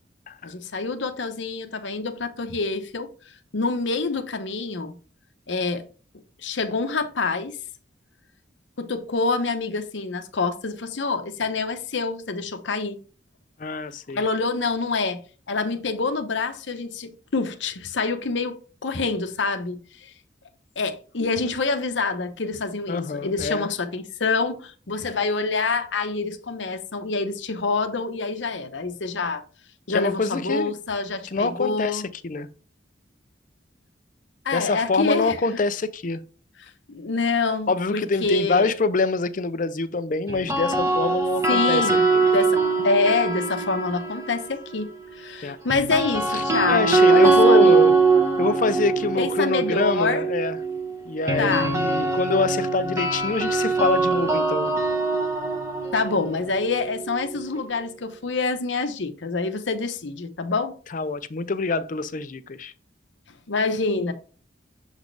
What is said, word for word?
A gente saiu do hotelzinho, tava indo pra Torre Eiffel. No meio do caminho, é, chegou um rapaz, cutucou a minha amiga assim nas costas e falou assim: Ô, esse anel é seu, você deixou cair. Ah, sei. Ela olhou, não, não é. Ela me pegou no braço e a gente se- tuf, saiu que meio correndo, sabe? É, e a gente foi avisada que eles faziam isso. Aham, Eles chamam a é. sua atenção, você vai olhar, aí eles começam, e aí eles te rodam, e aí já era. Aí você já, Que já é uma levou sua coisa que, bolsa, já te que não acontece pegou. aqui, né? Dessa É, aqui, forma não acontece aqui. não, Óbvio que tem, tem vários porque problemas aqui no Brasil também, mas dessa forma não acontece sim, aqui. dessa, é, dessa forma ela acontece aqui. É, Mas é isso, É, Thiago. Sheila, eu Pensou, amigo? vou, eu vou fazer aqui o meu Pensa cronograma, melhor. é, e aí Tá. quando eu acertar direitinho a gente se fala de novo, então. Tá bom, mas aí é- são esses os lugares que eu fui e as minhas dicas. Aí você decide, tá bom? Tá ótimo. Muito obrigado pelas suas dicas. Imagina.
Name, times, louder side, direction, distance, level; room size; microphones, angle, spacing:
voice 1, 0.4-3.1 3.5-5.0 5.5-5.9 6.4-7.6 8.8-13.0 14.1-15.2 15.5-20.1 20.8-29.4 29.9-32.1 34.4-35.4 36.6-38.7 41.5-44.9 45.1-47.9 49.2-50.3 51.4-51.8 55.9-60.8 63.5-64.1, left 4 dB, 75° left, 0.9 m, -26 dB
voice 2, 13.6-14.2 22.9-23.7 29.9-30.7 31.3-32.5 34.5-36.2 37.7-42.2 45.4-45.6 46.3-47.9 48.4-50.6 51.1-54.7 60.9-62.7, left 3 dB, 45° left, 0.5 m, -25 dB
sound 1, 40.3-44.5 45.7-57.6, right 4 dB, 15° right, 1.1 m, -22 dB
7.1 x 4.2 x 3.3 m
head